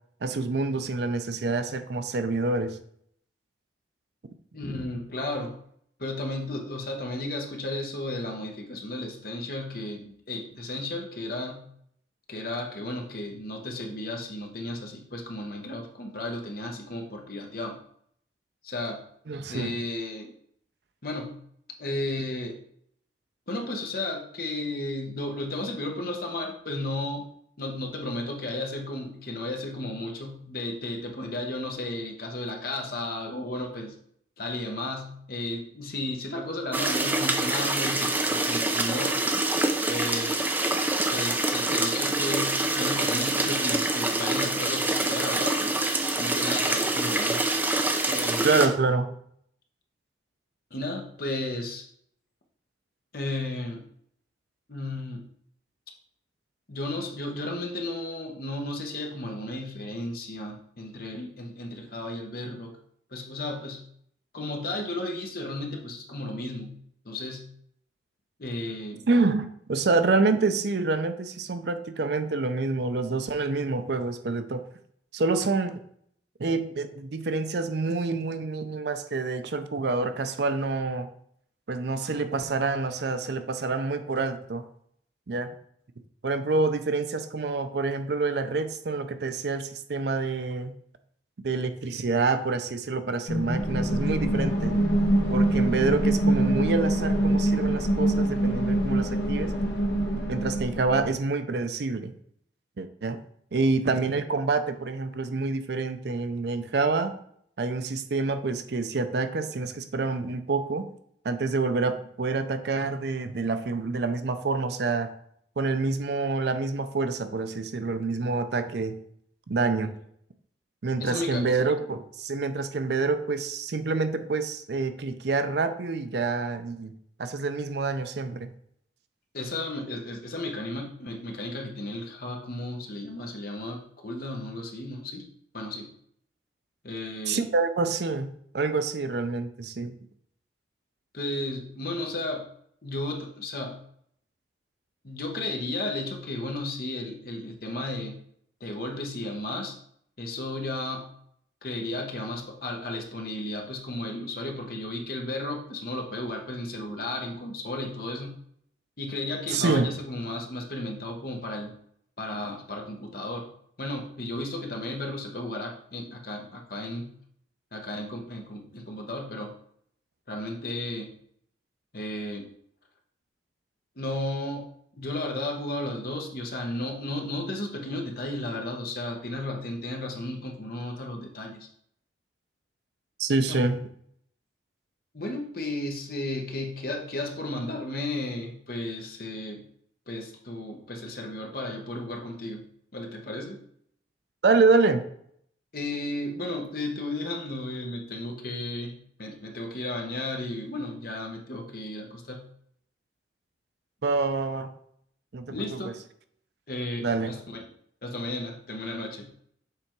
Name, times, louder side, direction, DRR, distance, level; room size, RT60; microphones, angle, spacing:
voice 1, 0.2-2.8 19.3-19.8 48.4-49.1 69.1-74.6 75.1-75.8 76.4-81.1 81.7-84.6 85.3-85.5 86.2-90.8 91.4-94.8 95.3-99.5 100.3-102.1 102.8-103.2 103.5-107.1 107.6-110.9 111.2-115.1 115.6-119.0 119.5-119.9 120.8-126.9 127.2-128.5 137.3-139.9 159.5-159.9 183.2-183.8 194.4-195.0 204.0-204.7 205.3-205.9 207.0-207.3, right 3 dB, 65° right, 10 dB, 0.5 m, -27 dB
voice 2, 4.5-5.6 6.0-11.7 12.3-17.8 18.6-19.0 19.5-20.3 21.0-21.4 21.8-22.6 23.5-27.3 27.6-34.0 34.4-39.2 39.9-40.4 41.1-45.8 46.1-47.5 48.0-48.5 50.7-51.9 53.1-53.8 54.7-55.3 56.7-62.8 63.1-63.9 64.3-66.8 67.0-67.5 68.4-69.0 121.0-121.5 129.3-135.3 135.5-135.9 136.8-137.5 141.1-142.5 142.8-143.8 145.0-148.2 148.6-149.8 150.2-151.1 151.6-158.4 159.0-161.7 162.2-163.5 163.8-167.2 167.7-169.5 170.3-171.1 171.9-172.5 174.0-174.7 175.0-181.7 183.5-183.7 185.1-189.6 190.1-192.6 192.9-193.6 195.7-202.5 205.5-206.0 206.7-207.6 208.0-209.3, left 1 dB, 55° left, 2 dB, 1.1 m, -34 dB
sound 1, 36.7-48.7, right 2 dB, 10° right, 0.5 m, -26 dB
sound 2, 93.3-101.1, right 1 dB, 75° left, 1.2 m, -24 dB
6.8 x 3.4 x 4.5 m, 0.67 s
head